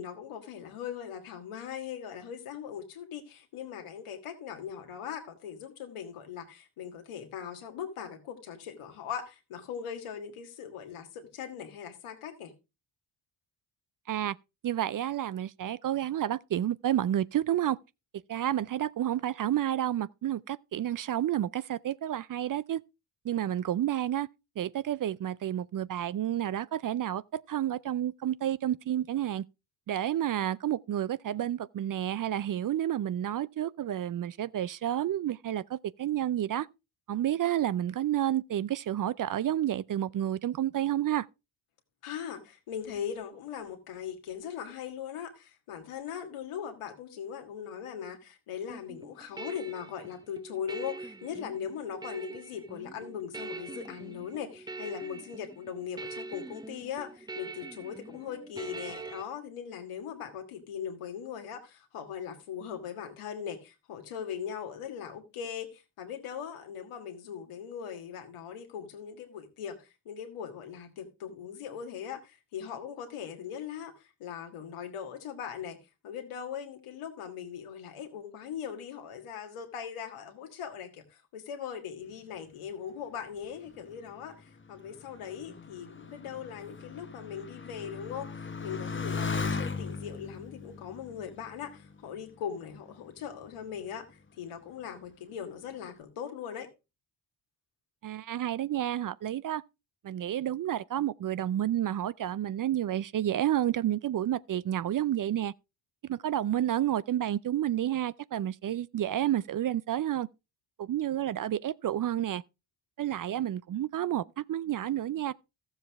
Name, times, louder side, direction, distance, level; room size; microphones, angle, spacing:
voice 1, 0.0-12.5 42.0-96.7, left 8 dB, 85° left, 1.8 m, -40 dB
voice 2, 14.6-17.8 18.3-22.8 23.2-24.3 24.6-29.4 29.9-36.7 37.1-41.3 98.0-99.6 100.0-105.5 106.1-110.3 110.8-112.4 113.0-115.3, right 11 dB, 45° right, 0.4 m, -30 dB
sound 1, 48.7-59.2, right 3 dB, 10° right, 0.7 m, -43 dB
Motorcycle, 83.4-92.4 93.2-93.8, left 4 dB, 25° left, 1.0 m, -38 dB
13.5 x 7.3 x 3.4 m
supercardioid pair, 55°, 49 cm